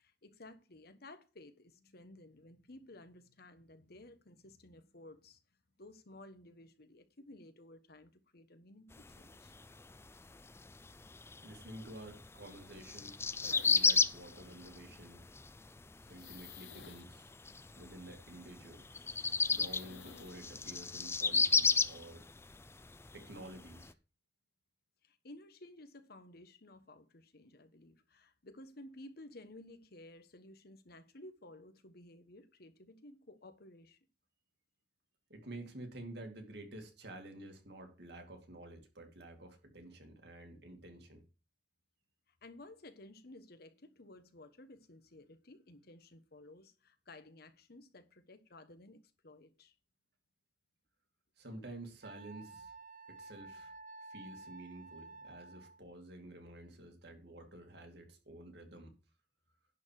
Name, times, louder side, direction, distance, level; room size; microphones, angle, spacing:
voice 1, 0.0-5.4 5.8-9.6 25.0-34.0 42.3-49.7, left 1 dB, 60° left, 1.3 m, -55 dB
sound 1, 8.9-23.9, left 4 dB, 15° left, 0.4 m, -34 dB
voice 2, 11.4-15.2 16.1-17.3 17.8-18.9 19.5-22.2 23.1-23.9 35.3-41.2 51.4-52.7 53.1-53.7 54.1-58.9, right 1 dB, 65° right, 2.5 m, -50 dB
sound 2, 13.4-14.1 14.4-14.8 16.0-17.9 19.2-20.4, left 8 dB, 85° left, 0.6 m, -54 dB
Wind instrument woodwind instrument, 52.0-55.8, right 3 dB, 50° right, 1.2 m, -52 dB
11.0 x 4.4 x 7.6 m
head